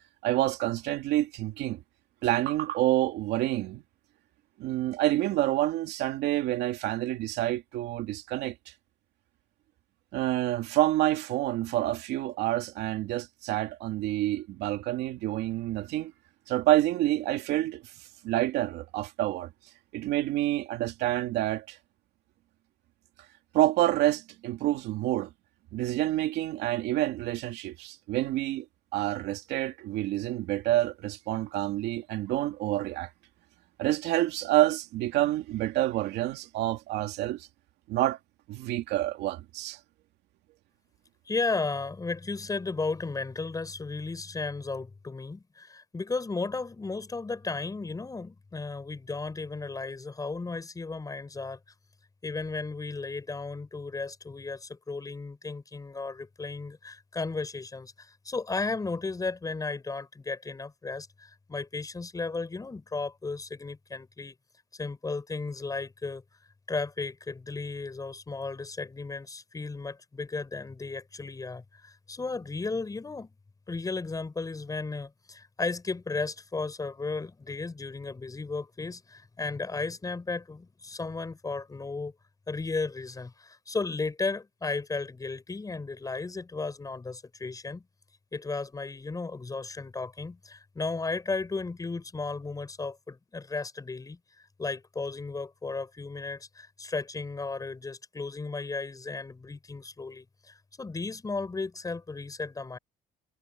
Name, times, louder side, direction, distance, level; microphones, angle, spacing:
voice 1, 0.2-1.8 2.2-3.8 4.6-8.5 10.1-16.1 16.5-17.8 18.2-19.5 19.9-21.8 23.5-25.3 25.7-28.6 28.9-33.1 33.8-37.5 37.9-38.2 38.5-39.8, right 15 dB, 85° right, 2.4 m, -28 dB
voice 2, 41.3-51.6 52.2-64.4 64.7-66.2 66.7-73.3 73.7-82.1 82.5-87.8 88.3-94.2 94.6-102.8, left 3 dB, 20° left, 6.1 m, -34 dB
cardioid pair, 110°, 17 cm